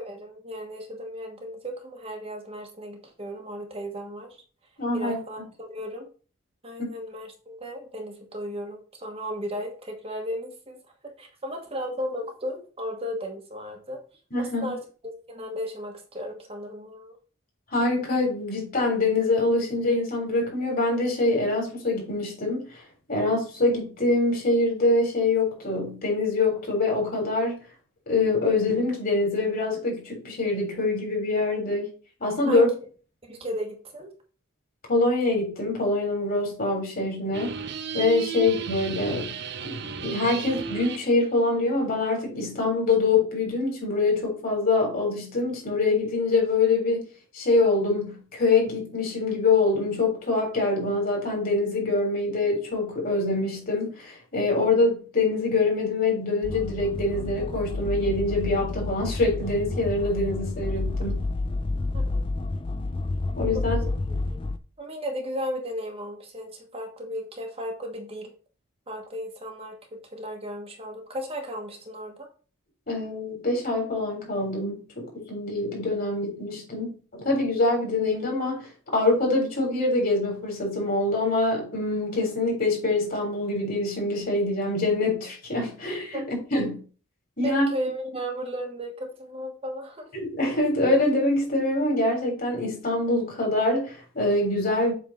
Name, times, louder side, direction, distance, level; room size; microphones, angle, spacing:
voice 1, 0.0-4.3 4.9-6.1 6.6-10.8 11.2-14.0 14.4-14.8 15.0-17.2 32.5-32.7 33.3-34.1 61.9-62.2 63.5-63.9 64.3-64.5 64.8-68.3 68.9-72.3 86.1-86.3 86.5-86.7 87.4-90.1, equal, 30° right, 1.3 m, -35 dB
voice 2, 4.8-5.2 14.3-14.7 17.7-22.8 23.1-27.6 28.1-31.9 32.2-32.7 34.9-37.5 37.9-39.3 39.6-47.0 47.3-61.2 63.4-63.8 72.9-86.8 87.4-87.6 90.2-94.9, left 2 dB, 45° left, 3.5 m, -25 dB
sound 1, 37.3-41.1, right 5 dB, 60° right, 0.7 m, -33 dB
sound 2, 56.4-64.6, left 2 dB, 25° left, 0.4 m, -30 dB
7.7 x 3.6 x 5.1 m
head